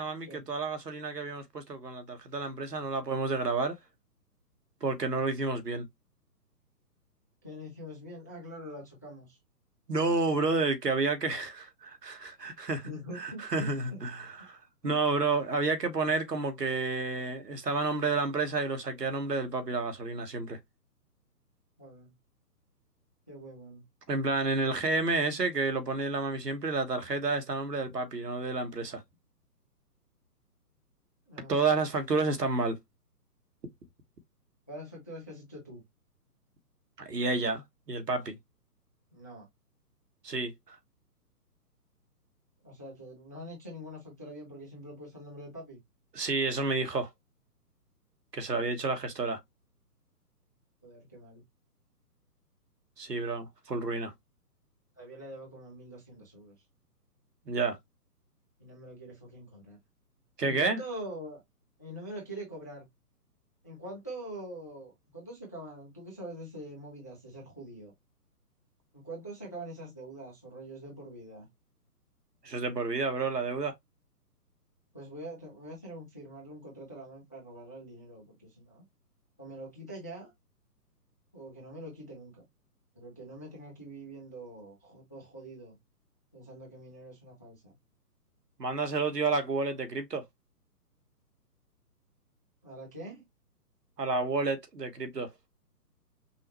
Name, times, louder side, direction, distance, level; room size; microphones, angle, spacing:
voice 1, 0.0-3.8 4.8-5.8 9.9-12.9 13.2-20.6 24.1-29.0 31.5-32.8 37.0-38.4 40.2-40.8 46.1-47.1 48.3-49.4 53.0-54.1 57.5-57.8 60.4-60.8 72.4-73.7 88.6-90.2 94.0-95.3, right 3 dB, 80° right, 1.2 m, -30 dB
voice 2, 7.4-9.4 12.8-14.0 14.8-15.0 21.8-22.1 23.3-23.8 31.3-31.5 34.7-35.8 39.1-39.5 42.6-45.8 49.0-49.1 50.8-51.4 55.0-56.5 58.6-59.8 60.4-61.4 61.8-62.9 63.6-67.9 68.9-71.5 74.9-78.8 79.4-80.3 81.3-82.5 82.9-85.8 86.3-87.7 92.6-93.2, right 1 dB, 10° left, 0.4 m, -44 dB
5.5 x 2.1 x 3.0 m
figure-of-eight pair, 130°, 48 cm